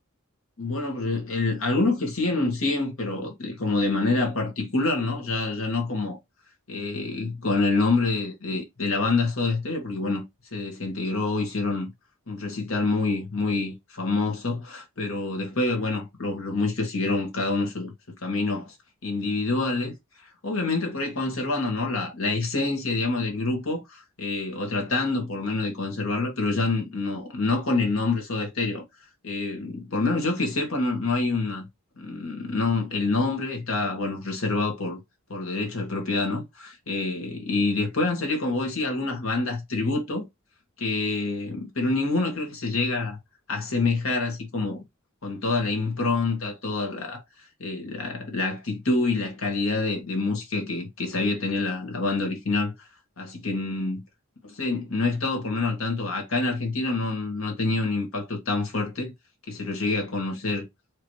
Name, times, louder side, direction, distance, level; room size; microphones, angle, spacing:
voice 1, 0.6-6.2 6.7-10.2 10.5-11.9 12.3-17.9 18.2-18.8 19.0-28.8 29.2-31.6 32.0-35.0 35.3-40.3 40.8-43.2 43.5-44.8 45.2-52.9 53.2-54.0 54.6-59.1 59.5-60.6, left 3 dB, 70° left, 1.9 m, -27 dB
4.8 x 3.2 x 3.2 m
head